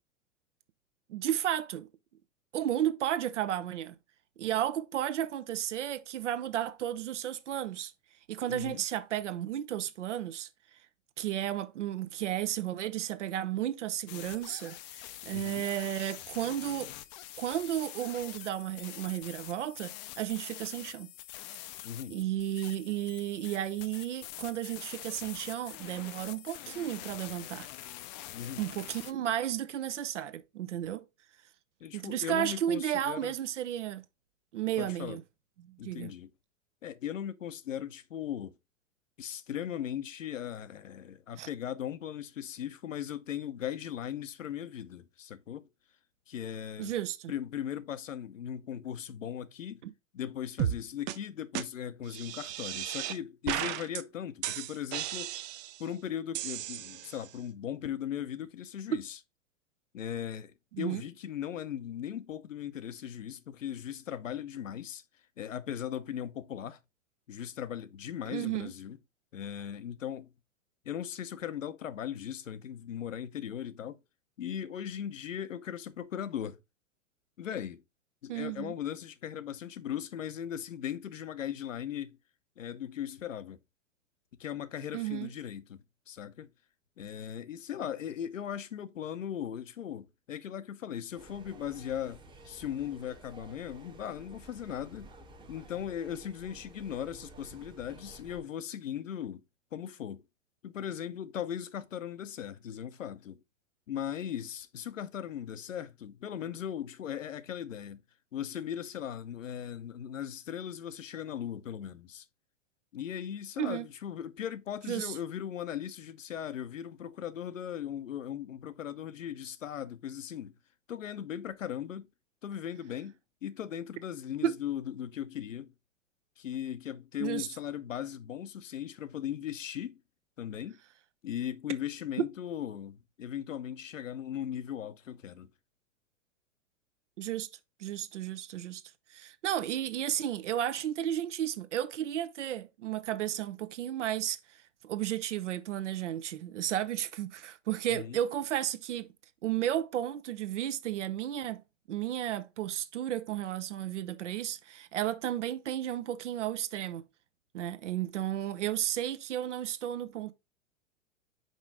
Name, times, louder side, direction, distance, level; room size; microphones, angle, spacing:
voice 1, 1.1-1.9 2.5-3.9 4.4-7.9 8.3-10.5 11.2-16.9 17.4-21.1 22.1-27.7 28.6-31.0 31.9-34.0 34.5-35.2 35.6-36.1 41.4-41.5 46.8-47.3 49.8-49.9 58.9-59.0 60.7-61.0 68.3-68.7 78.3-78.8 84.9-85.3 113.6-113.9 114.9-115.2 124.4-124.5 127.2-127.5 137.2-137.5 137.8-138.8 139.1-144.4 144.8-149.1 149.4-151.6 151.9-157.0 157.5-160.3, right 12 dB, 65° right, 0.8 m, -33 dB
voice 2, 8.5-8.8 15.3-15.7 21.8-22.2 28.3-28.6 31.8-33.3 34.8-35.2 35.8-36.3 36.8-38.6 39.2-45.7 46.3-46.9 47.3-49.8 50.1-55.4 55.8-59.2 59.9-65.0 65.4-66.8 67.3-69.0 69.3-70.3 70.8-74.0 74.4-76.6 77.4-77.8 78.2-82.2 82.6-83.6 84.4-86.5 87.0-95.1 95.5-99.4 99.7-100.2 100.6-103.4 103.9-108.0 108.3-112.3 112.9-120.5 120.9-122.1 122.4-123.2 123.4-125.7 126.4-130.0 130.4-130.8 131.2-135.5 147.9-148.2, left 10 dB, 75° left, 0.8 m, -38 dB
sound 1, 14.1-29.1, left 14 dB, 35° left, 0.5 m, -45 dB
sound 2, 50.6-50.8 51.1-51.2 51.5-51.6 52.1-53.2 53.5-54.0 54.4-55.8 56.4-57.3, right 12 dB, 35° right, 0.5 m, -35 dB
sound 3, 91.1-98.4, right 2 dB, 10° right, 1.0 m, -53 dB
5.2 x 4.9 x 3.7 m
figure-of-eight pair, 105°, 38 cm